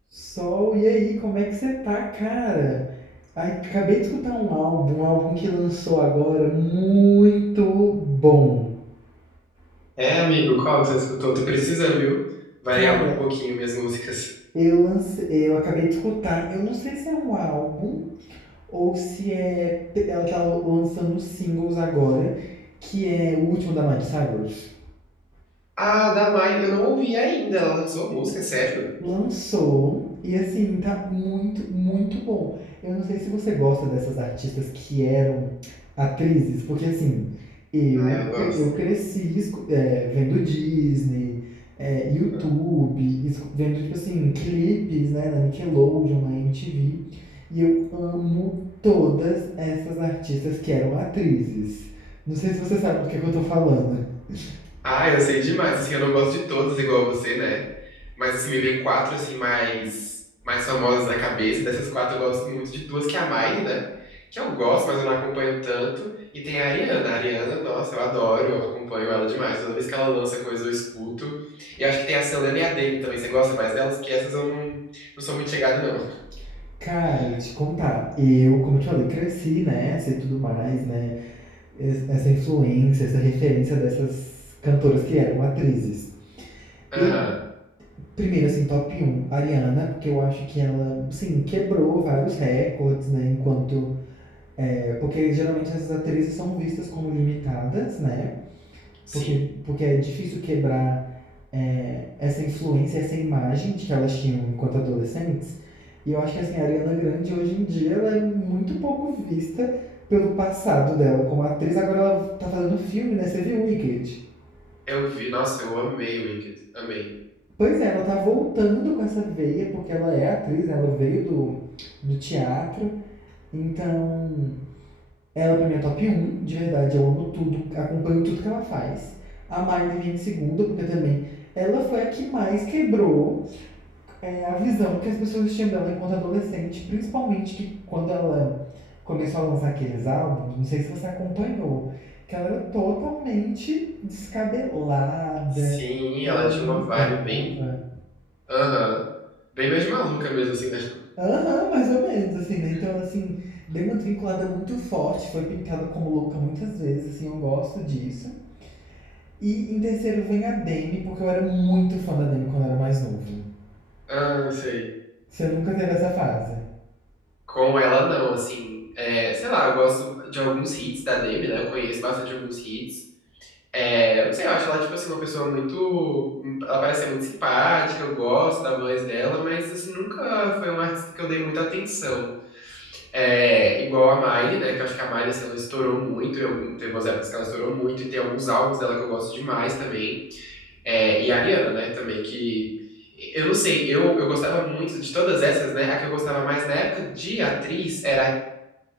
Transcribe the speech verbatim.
Sol, e aí, como é que você tá, cara? Ai, acabei de escutar um álbum, um álbum que lançou agora, muito bom. É, amigo, qual que você escutou? Tô precisando, viu? Variar um Cara, pouquinho minhas músicas. eu lancei, eu acabei de escutar, eu não sei se é um álbum ou se é. Ela tá lançando singles agora, que é o último da Miley Cyrus. Ah, da Miley eu não ouvi ainda. Ela lançou música, sério? Lançou e assim, tá muito, muito bom. Eu não sei se você gosta dessas artistas que eram atrizes, porque assim, Ah, eu, eu eu gosto. cresci escu- é, vendo Disney, é, YouTube, escu- vendo tipo assim, clipes, né, na Nickelodeon, na M T V, e eu amo todas essas artistas que eram atrizes. Não sei se você sabe do que, que eu tô falando. Ah, eu sei demais. Assim, eu não gosto de todas igual você, né? Mas assim, me vem quatro assim mais mais famosas na cabeça. Dessas quatro eu gosto muito de duas, que é a Miley, né? Que eu gosto, mas eu não acompanho tanto. E tem a Ariana. A Ariana, nossa, eu adoro, eu acompanho ela demais. Toda vez que ela lança coisa eu escuto. E acho que tem a Selena e a Demi também. Você gosta mais delas? Que essas eu não, não sou muito chegado, não. Cara, te contar, eu, como eu te falei, cresci nessa e tudo mais, né? es- Essa influência, essa referência dessas cantoras que eram atrizes. Eu, Aham. primeiro, assim, top um Ariana, porque eu acho que ela, sim, quebrou vários recordes, né? Enquanto. É, porque geralmente essas atrizes são vistas como limitadas, né? Sim. Porque, porque é difícil quebrar é, essa influência, essa imagem de que elas tinham enquanto adolescentes. E eu acho que assim, a Ariana Grande hoje em dia ela é muito pouco vista pelo passado dela como atriz. Agora ela tá fazendo filme, né? Você viu Wicked? Eu vi, nossa, eu amei o Wicked. Amei. Pois é, ela tá voltando com essa veia, porque ela é atriz, né? Ela veio do, do teatro. Então, ela pra mim é top um de verdade, eu amo tudo, acompanho tudo que ela faz. A Miley vem em segundo, porque também ela foi a que mais quebrou é, a visão que as pessoas tinham dela enquanto adolescente, principalmente que quando ela começou a lançar aqueles álbuns, não sei se você acompanhou, que ela era totalmente descabelada, Sim, ela ela tinha uma vibe bem. brincava. Aham. Bem mais maluca mesmo, assim, né? Aham, mais ou menos, assim, né? Então, assim, deu uma desvinculada muito forte, foi pintada como louca muitas vezes, assim, eu gosto disso. E em terceiro vem a Demi, porque eu era muito fã da Demi quando eu era mais novo. Ah, não sei. Você nunca teve essa fase. Com ela, não, assim. É, sei lá, eu gosto de alguns hits da Demi, né? Eu conheço bastante alguns hits. É, não sei, eu acho ela, tipo assim, uma pessoa muito. Ela parece ser muito simpática, eu gosto da voz dela, mas, assim, nunca foi uma artista que eu dei muita atenção. É, igual a Miley, né? Que eu acho que a Miley, assim, ela estourou muito. Eu, teve umas épocas que ela estourou muito, e tem alguns álbuns dela que eu gosto demais também. É, e a Ariana, né, também, que. Eu não sei, eu, eu gostava muito de todas essas, né? A que eu gostava mais na época de atriz era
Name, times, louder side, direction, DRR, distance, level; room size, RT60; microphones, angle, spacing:
voice 1, 0.1-3.0 3.4-8.8 12.7-13.2 14.5-24.7 29.0-54.6 76.4-84.4 84.6-87.2 88.2-94.3 94.6-98.4 98.7-98.8 99.1-101.1 101.5-114.2 117.6-122.9 123.5-124.6 125.4-133.7 134.2-145.9 146.3-147.8 151.2-159.1 159.4-163.5 165.3-166.6, right 1 dB, 20° right, -6 dB, 0.4 m, -23 dB
voice 2, 10.0-12.2 12.6-14.3 25.8-28.8 38.0-38.5 42.3-42.4 54.8-60.1 60.4-66.1 66.4-76.1 86.9-87.3 99.1-99.4 114.9-116.3 116.7-117.1 145.7-147.7 148.5-149.0 149.5-151.0 164.1-164.9 167.5-172.8 173.7-192.7 193.2-198.3, equal, 5° left, -6 dB, 1.0 m, -23 dB
3.2 x 2.5 x 2.5 m, 0.84 s
head